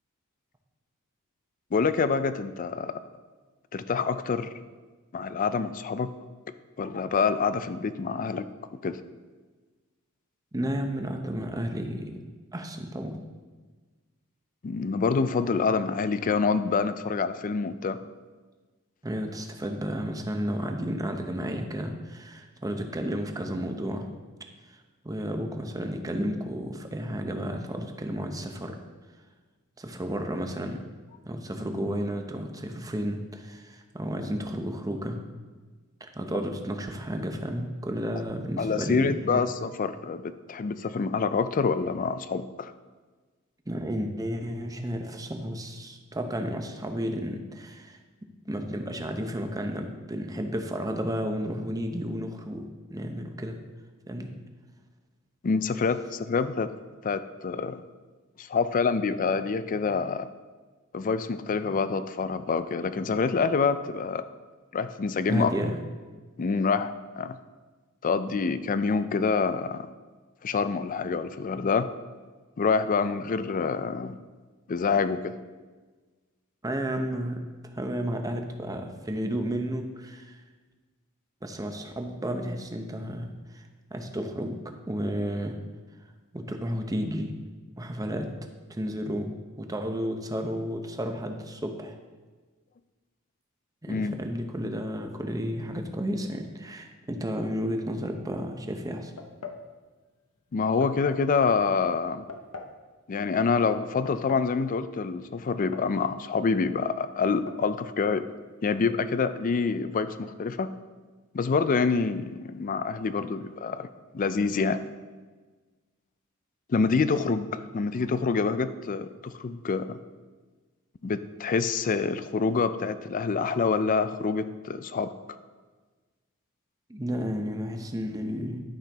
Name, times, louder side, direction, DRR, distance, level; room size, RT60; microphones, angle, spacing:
voice 1, 1.7-2.9 3.7-4.5 5.1-6.1 6.8-8.5 8.8-9.0 14.6-18.0 38.6-42.7 55.4-56.7 57.0-57.8 58.4-60.3 60.9-64.2 64.7-65.5 66.4-67.4 68.0-69.9 70.4-71.9 72.6-74.2 74.7-75.3 93.9-94.1 100.5-102.2 103.1-108.2 108.6-110.7 111.3-113.9 114.1-114.8 116.7-120.0 121.0-125.1, left 5 dB, 40° left, 12 dB, 0.4 m, -26 dB
voice 2, 10.5-12.2 12.5-13.1 19.0-24.1 24.7-24.8 25.0-28.8 29.8-30.8 31.3-35.2 36.0-39.4 43.7-48.0 48.5-53.6 54.1-54.3 65.3-65.8 76.6-77.4 77.7-80.4 81.4-84.6 84.9-85.6 86.3-87.3 87.8-88.3 88.7-91.9 93.8-99.1 126.9-128.6, equal, 15° right, 4 dB, 0.7 m, -32 dB
sound 1, 99.2-99.7 100.8-101.3 102.3-102.8 103.8-104.5 105.5-106.0 106.3-106.4 107.2-107.7, left 4 dB, 85° left, 0.7 m, -41 dB
11.5 x 5.8 x 3.4 m, 1.4 s
head